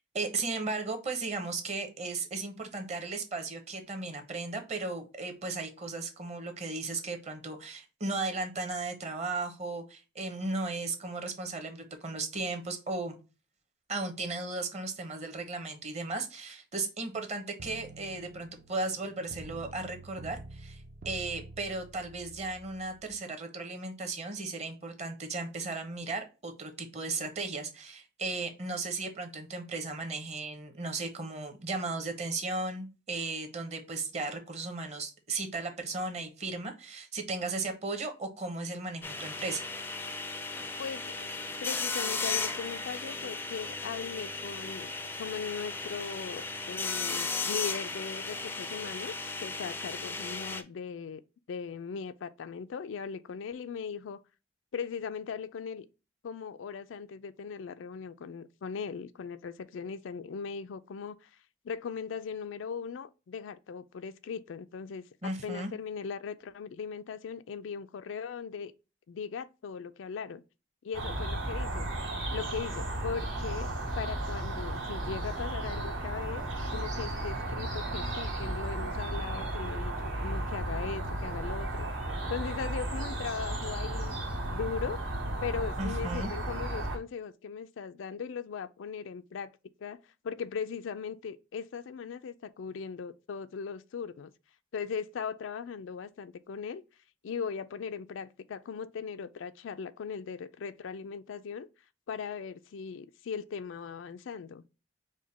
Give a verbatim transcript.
Eh, sin embargo, pues digamos que es, es importante dar el espacio a que también aprenda, pero eh, pues hay cosas como lo que dices que de pronto no adelanta nada de trabajo, eh, no es como responsable de pronto con los tiempos o aún tiene dudas con los temas del reglamento y demás. Entonces, importante que eh, de pronto puedas volvérselo a recordar, eh, pero tal vez ya en una tercera retroalimentación sí será importante ya empezar a mirar otro tipo de estrategias. Eh, no sé si de pronto en tu empresa manejen, no sé, como llamados de atención, eh, donde pues ya recursos humanos cita a la persona y firma, si tengas ese apoyo o cómo es el manejo en tu empresa. Pues precisamente algo que me pasó fue que hablé con como nuestro eh, líder de recursos humanos, que está a cargo como de, de mi departamento, y hablé con él y me dijo, precisamente hablé con él como horas antes de tener la reunión con, con él, con el recepcionista, y me dijo como recomendación número uno, dejar todo por escrito. Entonces, apenas Ujú. terminé la retroalimentación, envié un correo donde diga todo lo que hablaron. Y eso fue lo que hice, lo que hice, porque para cuando si llega a pasar algo otra vez, como que esté escrito que sí, que lo hemos hablado, que le he dicho como que haga esto, que haga lo otro. Entonces ha sido como un trabajo ahí duro, pero me sirven Ujú. como esos consejos que me estás dando y los voy a poner en práctica, porque precisamente esta semana se está cubriendo todos los turnos. Entonces he estado trabajando bastante con él y voy a poner en práctica cómo tener otra charla con el de retroalimentación para ver si, si el tema va avanzando.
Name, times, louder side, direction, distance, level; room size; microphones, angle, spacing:
voice 1, 0.1-13.2 13.9-39.6 65.2-65.7 85.8-86.3, right 3 dB, 35° right, 0.9 m, -36 dB
sound 1, 17.6-23.1, right 2 dB, 55° right, 0.5 m, -48 dB
sound 2, 39.0-50.6, left 4 dB, 10° left, 0.3 m, -36 dB
voice 2, 40.8-41.2 41.6-44.9 45.2-49.1 49.4-51.2 51.5-54.2 54.7-55.9 56.2-61.3 61.6-65.0 65.4-68.7 69.1-70.4 70.8-71.9 72.3-73.7 74.0-76.4 76.7-81.9 82.3-85.0 85.4-89.5 89.8-90.0 90.2-94.3 94.7-96.8 97.2-101.7 102.1-104.6, left 6 dB, 90° left, 0.4 m, -39 dB
sound 3, 70.9-87.0, right 1 dB, 85° right, 1.9 m, -34 dB
4.9 x 2.2 x 4.0 m
head